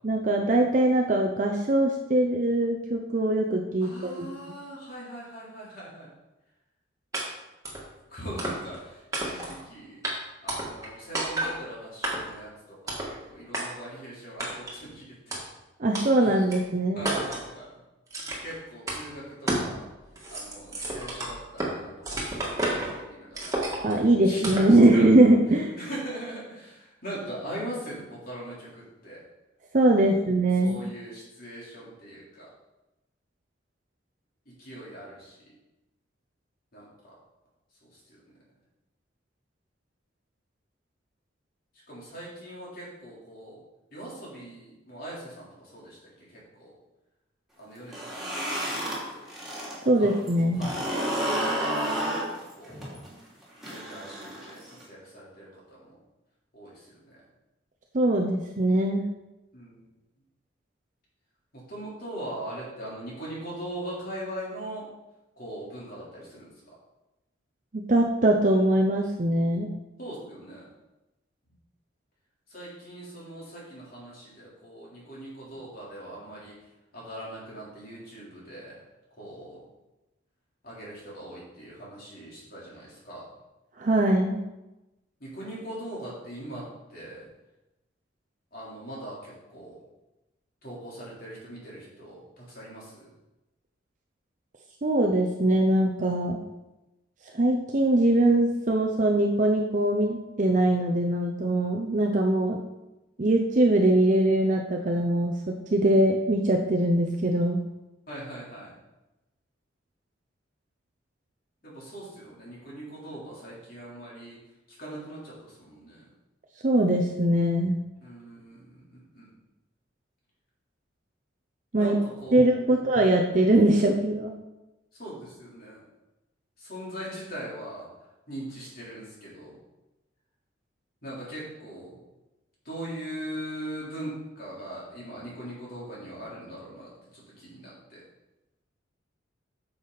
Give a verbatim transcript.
なんか大体なんか合唱してる曲をよく聴いたり。ああ、はいはいはいはいはいはい。こうなんか一時期あの専門学校で合唱のやつとか結構いろんなバリエーションあることに入れて。あ、そうなんですね。はいはい。結構通学とかあの自転車だったらなんとかするとか見ながらあ、いいです習得してる。ね。なんか合いますよね、ボカロの曲って。そうですね。そういうシチュエーションっていうか勢いあるし、なんかそうっすよね。しかも最近は結構こう夜遊びも綾瀬さんとかそうでしたっけ、結構あの米津さんのそうでがすね。ボカロの曲をこう新しく活躍されてる方も多いですよね。そうですね。うん。もともとはあれってあのニコニコ動画界隈のこう文化だったりするんですか？だったと思いますね。そうっすよね。最近そのさっきの話でこうニコニコ動画ではあんまり上がらなくなって YouTube でこう上げる人が多いっていう話してたじゃないですか。はい。ニコニコ動画って今ってあのまだ結構投稿されてる人見てる人たくさんいます？そうですね。なんか、最近自分そもそもニコニコを見てないので、なんとも、なんかもう YouTube で見れるようになったからもうそっちで見ちゃってるんですけど。はいはいはい。やっぱそうっすよね。ニコニコ動画最近あんまり聞かなくなっちゃったっすもんね。そうですね。うーん、うんうん。まあなん言ってかこう、ることはやってるんでしょうけど。そうですよね。存在自体は認知してるんすけど、なんか結構どういう文化が今ニコニコ動画にはあるんだろうなってちょっと気になって。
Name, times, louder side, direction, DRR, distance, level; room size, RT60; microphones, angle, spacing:
voice 1, 0.0-4.3 15.8-17.1 23.8-25.8 29.7-30.8 49.9-50.6 57.9-59.0 67.9-69.7 83.8-84.4 94.8-96.4 97.3-102.6 103.2-107.6 116.6-117.8 121.7-122.0 122.3-124.3, right 1 dB, 40° right, 1 dB, 0.6 m, -22 dB
voice 2, 3.8-6.1 8.1-10.0 10.4-15.4 16.2-16.4 16.9-17.7 18.4-19.9 20.3-23.7 24.2-29.2 30.0-30.3 30.6-32.5 34.5-35.5 36.7-37.2 37.8-38.2 41.9-43.6 43.9-46.7 47.6-49.3 50.0-52.0 52.6-53.0 53.7-56.0 56.5-57.2 59.5-59.9 61.5-64.9 65.4-66.5 70.0-70.7 72.5-76.6 76.9-78.8 79.2-79.6 80.6-83.3 85.2-87.3 88.5-89.8 90.6-93.1 108.1-108.7 111.6-114.4 114.7-116.1 118.0-119.3 121.8-122.9 124.9-125.8 126.6-127.9 128.3-129.6 131.0-132.0 132.7-138.0, right 1 dB, 50° left, -6 dB, 3.7 m, -41 dB
sound 1, 7.1-7.2 7.6-7.8 8.4-8.8 9.1-9.6 10.0-10.1 10.5-10.9 11.1-11.5 12.0-12.4 12.9-13.1 13.5-13.6 14.4-14.8 15.3-15.4 15.9-16.1 16.5-16.6 17.0-17.5 18.1-18.5 18.9-19.0 19.5-19.7 20.0-21.7 22.0-22.9 23.3-24.0 24.4-24.7, right 1 dB, 15° right, 2.0 m, -31 dB
Gate door drawbridge wooden creaky opens closes hinge, 47.8-49.7 50.1-54.8, right 1 dB, ahead, 2.8 m, -31 dB
9.3 x 7.0 x 4.0 m, 1.0 s
head